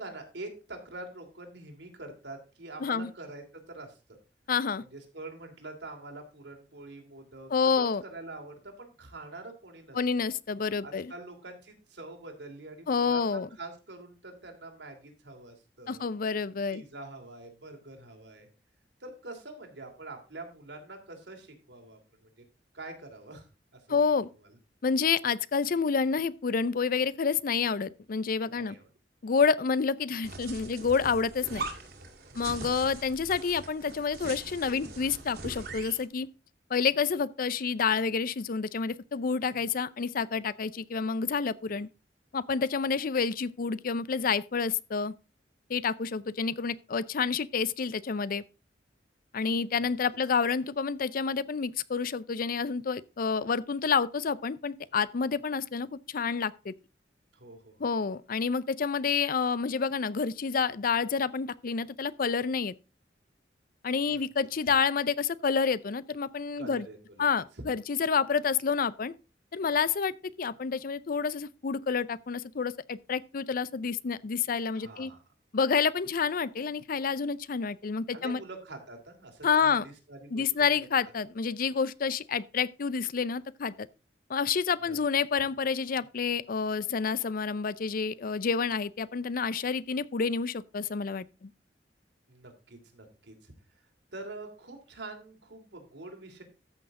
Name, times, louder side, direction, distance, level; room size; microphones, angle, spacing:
voice 1, 0.0-4.2 4.8-7.5 7.8-10.0 10.8-16.0 16.7-18.5 19.0-22.4 22.7-23.5 23.9-24.0 24.4-24.6 28.5-28.9 32.3-32.5 39.5-39.7 49.7-49.9 57.3-57.9 64.1-64.2 66.6-67.3 74.7-75.2 78.1-80.9 84.8-85.0 92.3-93.5 93.8-96.4, right 2 dB, 80° right, 3.0 m, -45 dB
voice 2, 4.5-4.8 7.5-8.0 9.9-11.1 12.9-13.5 15.9-16.8 23.9-24.3 24.8-28.8 29.2-31.6 32.3-36.3 36.7-41.9 42.3-45.1 45.7-48.4 49.3-56.7 57.8-62.7 63.8-66.9 67.2-69.1 69.5-70.1 70.4-75.1 75.5-78.4 79.4-79.8 80.3-83.7 84.3-91.5, left 5 dB, 50° left, 0.5 m, -29 dB
sound 1, 30.2-36.1, right 3 dB, 65° right, 2.3 m, -42 dB
13.5 x 6.4 x 3.7 m
head